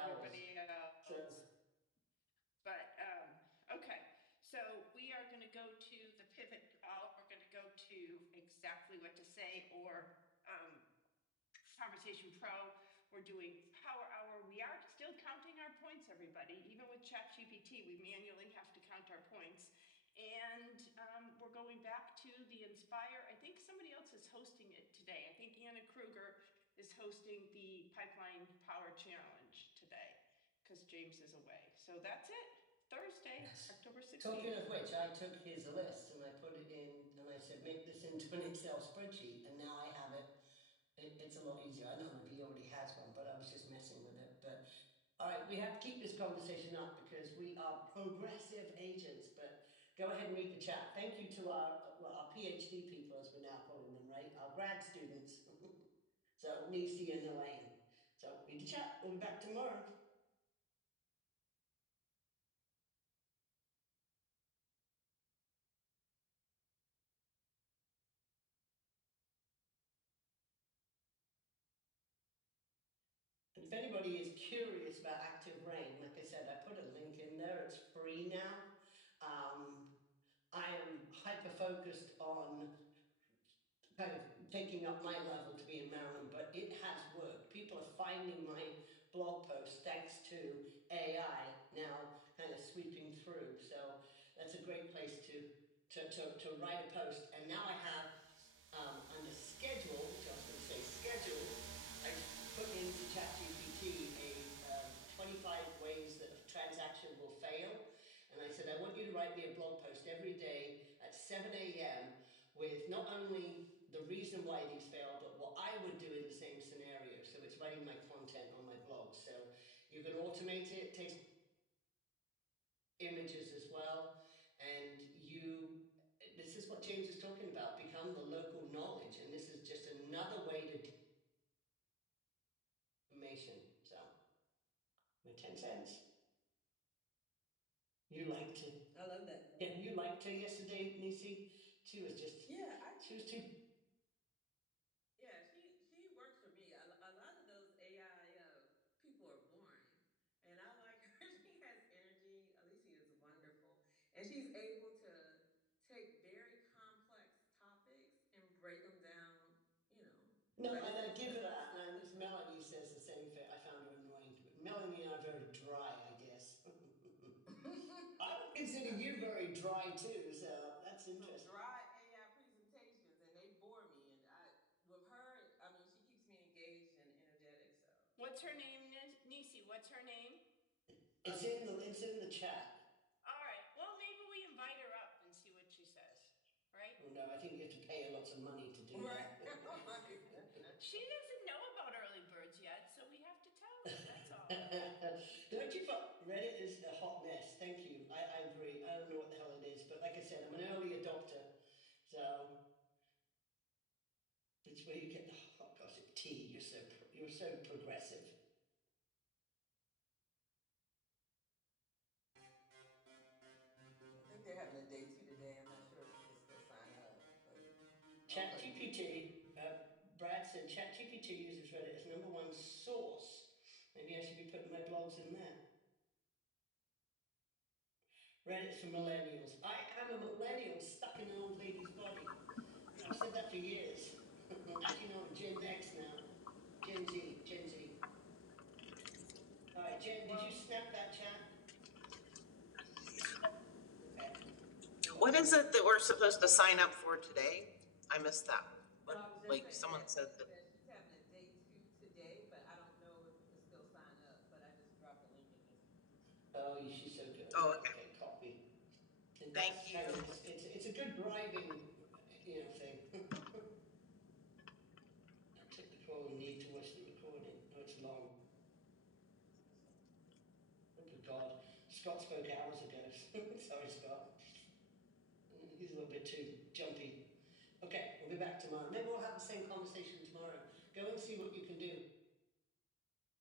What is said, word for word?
Nobody else. But, um, okay, so we are going to go to the pivot call. We're going to go to exactly what to say or um, Conversation Pro. We're doing Power Hour. We are still counting our points, everybody. Even with ChatGPT, we manually have to count our points. And um, we're going back to the Inspire. I think somebody else is hosting it today. I think Anna Kruger is hosting the Pipeline Power Challenge today because James is away. So that's it. Thursday, yes. October sixteenth. Talking of which, I took his list and I put it in and I said, make this into an Excel spreadsheet. And now I have it. it it's a lot easier. I don't know if he already has one, but I was just messing with it. But all right, we have to keep this conversation up because we are progressive agents. But go ahead and read the chat. Thank you to our, well, our PhD people, as we're now calling them, right? Our grad students. So, Nisi and Elaine. So, read the chat. We'll be back tomorrow. And if anybody is curious about Active Rain, like I said, I put a link in there. It's free now. Um, I am hyper-focused on kind of taking up my level to be in Maryland, but it has worked. People are finding my blog posts thanks to A I now kind of sweeping through. So that's a great place to, to, to, to write a post. And now I have um, under schedule, which I was going to say schedule, I put into ChatGPT a um, twenty-five ways that a transaction will fail. And I said, I want you to write me a blog post every day at seven A M with not only the reason why these fail, but what I would do in the same scenario. So it's writing my content on my blog. So you can automate it, it takes images as well. And you, this is what James is talking about, become the local knowledge. And this is just another way to do information. So, my ten cents. You liked it. I love that. Yeah, you liked her yesterday, Nisi. She was just, yeah, I, she was too. Yeah, she, she works for me. A, a lot of those A I uh, people are boring. And I like her. She has energy. Alicia is wonderful. And she's able to take very complex topics and break them down, you know. No, and I give it that, and if Melanie says the same thing, I found her annoying. But Melanie and I are very dry, I guess. I would consider you very dry too, so that's interesting. So dry A I presentations, and they bore me. And I, with her, I mean, she keeps me engaged and energetic. So. What's her name, Nisi? What's her name? It's in the it's in the chat. All right. Well, maybe we invite her up and see what she says. Right? Well, no, I think you have to pay her lots of money to do right. that. She doesn't know about early birds yet, so we have to tell her, that's all. Don't you find Reddit is a hot mess? Thank you. I, I agree. I don't know what the hell it is, but like I said, I'm an early adopter, so it's where you get the hot gossip tea. You're so you're so progressive. I think they're having a day two today. I'm not sure if it's still sign up. But... ChatGPT, uh, Brad said ChatGPT uses Reddit as number one source. Maybe I should be putting my blogs in there. Reddit's for millennials. I am a millennial stuck in an old lady's body. I've said that for years. Actually, no, Gen X now. Gen Z, Gen Z. All right, Jen, did you snap that chat? What is it that we're supposed to sign up for today? I missed that. What, like someone said that. She's having a day two today, but I don't know if you can still sign up. But I just dropped a link in this. Oh, she's so good. Oh, okay. Okay, copy. And thank you. It's, it's, it's a good driving, you know, thing. I took the call and need to watch the recording. Oh, it's long. Oh, good God. Scott spoke hours ago. Sorry, Scott. He's a little bit too jumpy. Okay, we'll be back tomorrow. Maybe we'll have the same conversation tomorrow. Go and see what you can do.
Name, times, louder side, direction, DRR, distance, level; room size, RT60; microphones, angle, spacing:
voice 1, 0.0-1.4 2.6-10.0 10.4-10.8 11.6-26.5 26.8-32.6 32.9-33.5 33.8-34.5 178.2-180.4 183.2-186.3 186.7-187.0 189.7-189.8 190.8-194.9 240.3-240.5, left 3 dB, 45° left, 2 dB, 1.8 m, -55 dB
voice 2, 33.4-33.7 34.2-44.8 45.2-55.7 56.4-59.8 73.5-79.9 80.5-82.7 84.0-95.4 95.9-113.6 113.9-121.2 123.0-125.7 126.2-130.8 133.1-134.1 135.2-136.0 138.1-138.7 139.6-142.5 143.1-143.4 160.6-166.6 167.2-167.3 168.2-171.4 181.2-182.7 187.0-189.2 193.8-202.5 204.6-208.2 218.3-219.3 219.6-219.8 220.1-225.5 228.1-232.3 232.7-232.8 233.0-236.2 236.8-237.9 239.7-241.4 244.0-244.3 245.0-245.5 256.5-258.5 259.4-261.8 262.1-263.2 265.6-268.3 271.0-274.7 275.5-277.1 277.4-282.0, right 2 dB, 40° right, 0 dB, 4.0 m, -49 dB
sound 1, 98.2-107.0, right 7 dB, 65° right, 0.9 m, -54 dB
voice 3, 138.9-139.7 142.5-143.3 145.2-148.6 149.0-150.0 150.4-155.4 155.8-157.3 157.5-158.1 158.3-159.5 159.9-160.3 160.7-162.5 167.5-168.3 168.8-169.5 171.2-174.5 174.8-178.0 181.2-182.0 186.1-186.2 188.9-191.0 214.3-217.6 218.2-218.7 219.3-219.4 249.1-255.7 269.6-270.1, equal, 5° left, -4 dB, 6.2 m, -60 dB
sound 2, 212.3-219.9, right 2 dB, 90° right, 5.5 m, -65 dB
voice 4, 231.7-233.3 234.2-235.0 235.9-237.1 237.5-239.8 241.7-249.0 249.5-250.5 255.7-256.3 257.5-258.0 259.5-260.2 262.2-262.5 263.3-263.4 264.1-266.1 268.6-268.7 269.8-270.3, left 6 dB, 85° left, 13 dB, 0.6 m, -39 dB
24.5 x 14.0 x 3.3 m, 0.95 s
head